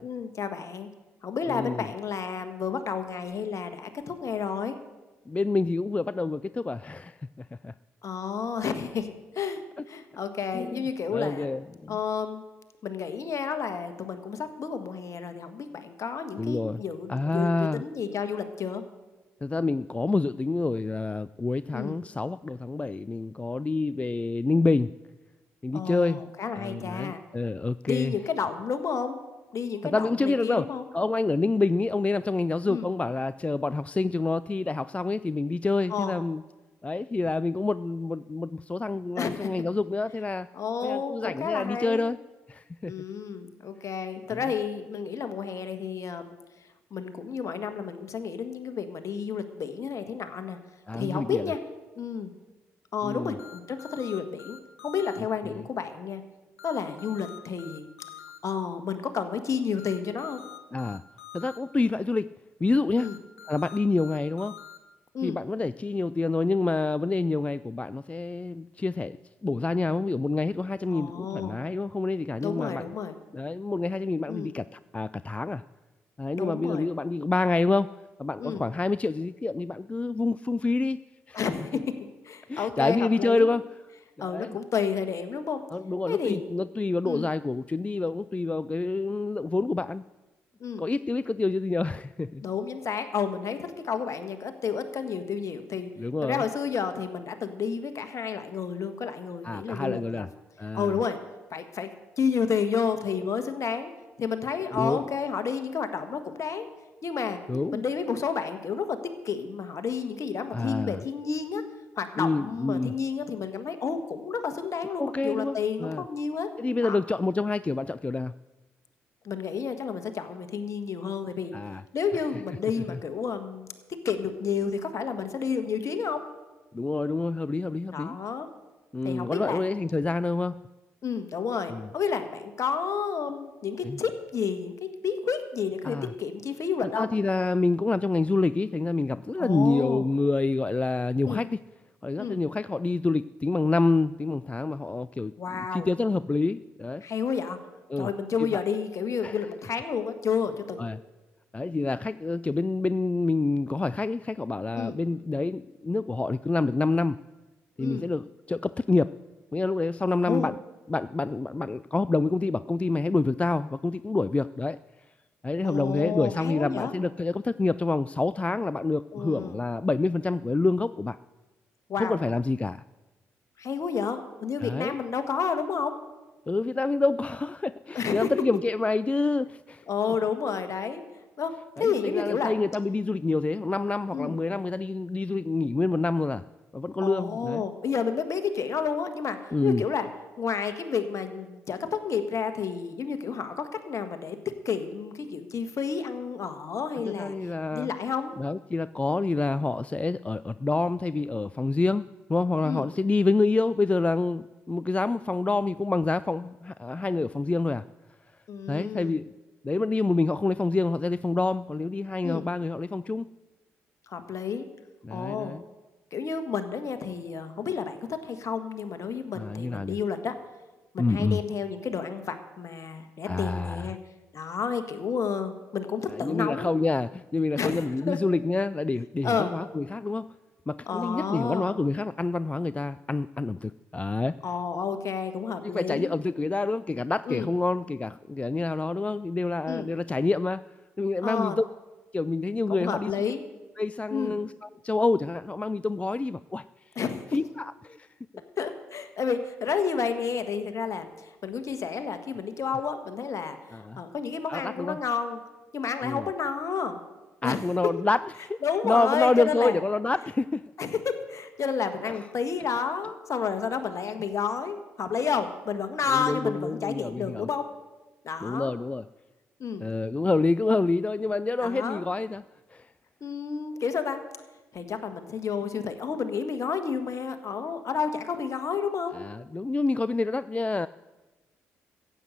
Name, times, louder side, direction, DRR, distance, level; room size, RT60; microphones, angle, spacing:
voice 1, 0.0-0.9 1.2-4.8 8.0-11.5 11.9-12.4 12.8-18.8 21.7-22.0 25.7-27.2 27.9-29.2 29.5-30.9 32.7-32.9 35.9-36.1 39.2-39.5 40.5-42.1 42.8-46.3 46.9-50.6 50.9-51.6 51.9-52.3 52.9-56.2 56.6-57.9 58.4-60.4 63.0-63.2 65.1-65.4 70.9-71.6 72.4-73.1 74.3-74.5 76.4-76.9 78.4-78.6 81.3-82.0 82.2-83.5 84.2-85.6 86.1-86.4 87.0-87.3 90.6-90.8 92.4-95.9 96.2-100.3 100.7-101.2 101.5-103.9 104.2-106.7 107.0-107.4 107.7-111.6 112.0-116.5 116.8-117.0 119.2-121.6 121.9-126.2 127.9-128.5 129.0-129.6 131.0-137.1 139.4-140.1 141.2-141.4 142.2-142.4 145.4-145.9 147.0-147.6 148.0-150.8 154.8-155.0 157.8-158.1 160.3-160.5 165.6-166.9 169.1-169.6 171.9-172.2 173.6-176.0 177.9-178.3 179.9-181.0 181.4-182.5 184.1-184.4 187.0-190.1 190.4-197.3 197.7-198.4 202.6-202.9 208.5-209.2 212.2-212.4 214.1-214.7 215.1-215.5 216.1-220.4 220.9-224.0 224.3-226.7 227.6-228.2 229.2-229.5 230.9-231.8 234.4-236.1 237.2-237.5 239.7-239.9 241.2-241.6 242.7-243.4 244.1-244.4 246.9-247.4 248.6-253.6 254.0-255.4 255.7-257.0 257.4-257.9 258.6-259.8 260.8-267.6 268.2-268.7 269.6-269.8 271.6-272.0 273.2-274.2 274.7-279.2, left 6 dB, 50° left, 9 dB, 1.5 m, -31 dB
voice 2, 1.5-1.9 5.3-7.1 7.6-7.7 10.5-10.8 11.1-12.0 16.4-16.8 17.1-17.8 19.4-24.9 25.6-26.2 26.6-28.1 29.8-30.7 30.9-36.4 36.8-40.5 40.8-42.2 42.5-42.9 44.3-44.4 50.9-51.5 53.0-53.3 60.7-61.0 61.3-62.3 62.6-63.1 63.5-64.6 65.2-72.8 73.3-74.7 74.9-75.6 76.2-77.9 78.2-81.0 81.3-81.4 82.5-83.6 84.2-84.6 85.7-90.0 90.8-92.4 96.0-96.4 99.4-100.3 100.6-101.0 104.7-105.0 107.5-107.8 110.5-111.0 112.2-112.9 115.0-116.0 116.6-118.3 121.5-121.8 122.9-123.0 126.7-128.2 128.9-130.7 131.7-131.9 133.8-134.0 135.8-136.1 136.9-141.6 142.0-147.0 147.9-148.1 149.2-149.4 150.8-151.0 151.5-157.2 157.8-159.1 159.5-160.5 160.9-164.8 165.4-171.2 172.0-172.8 174.6-175.0 176.5-179.8 181.8-186.5 186.7-187.6 189.5-189.8 197.1-197.9 198.4-207.9 208.7-209.3 209.6-213.3 215.0-215.6 219.4-220.0 221.0-221.4 223.3-224.0 226.1-230.3 230.7-234.3 235.6-240.6 241.0-241.6 242.1-243.2 243.8-246.6 247.3-248.1 253.7-254.0 254.5-255.0 256.0-256.3 257.4-260.6 266.1-267.5 268.4-269.0 269.8-272.4 272.7-272.9 279.1-280.9, left 3 dB, 20° left, 15 dB, 0.3 m, -27 dB
sound 1, 53.4-55.2 56.6-58.4 59.8-61.6 63.0-64.8, left 10 dB, 85° left, 0.8 m, -46 dB
15.0 x 8.0 x 7.8 m, 1.2 s
figure-of-eight pair, 40°, 7 cm